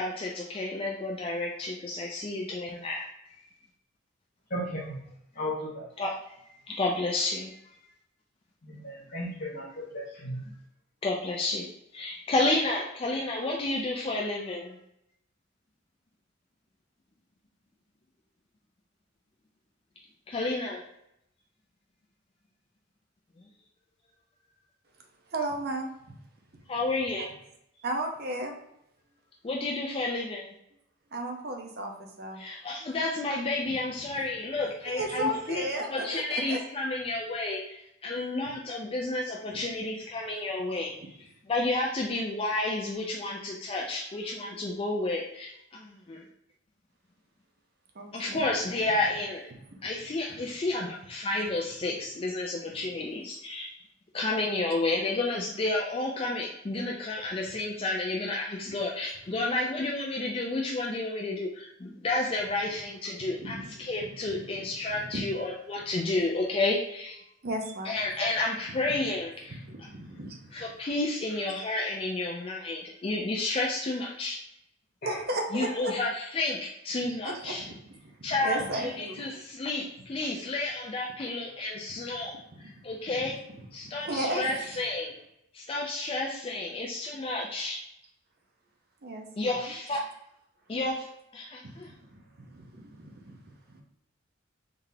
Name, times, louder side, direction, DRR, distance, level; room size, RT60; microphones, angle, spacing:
voice 1, 0.0-3.1 6.0-6.4 6.7-7.6 11.0-14.8 20.3-20.8 26.7-27.3 29.4-30.5 32.4-40.9 41.5-46.2 48.1-49.5 49.8-53.7 54.1-67.2 67.8-69.6 70.5-74.4 75.5-77.7 78.2-83.4 83.7-85.2 85.5-87.8 89.4-90.1 90.7-91.1 91.3-91.9, left 2 dB, 25° left, -1 dB, 0.4 m, -31 dB
voice 2, 4.5-5.0 5.3-5.9 8.6-10.4 71.3-71.4 75.0-75.2, equal, 45° left, -7 dB, 1.0 m, -35 dB
voice 3, 25.3-25.9 27.1-27.2 27.8-28.6 31.1-32.4 34.1-34.2 34.9-36.6 47.9-48.5 49.7-49.9 63.4-64.6 65.0-65.2 67.4-67.9 68.9-69.0 69.5-70.7 71.5-71.6 75.0-76.1 77.2-79.4 82.7-82.8 83.2-83.3 83.6-84.8 89.0-89.8 91.6-93.8, right 1 dB, 50° right, 2 dB, 0.7 m, -35 dB
3.8 x 3.4 x 2.7 m, 0.79 s
head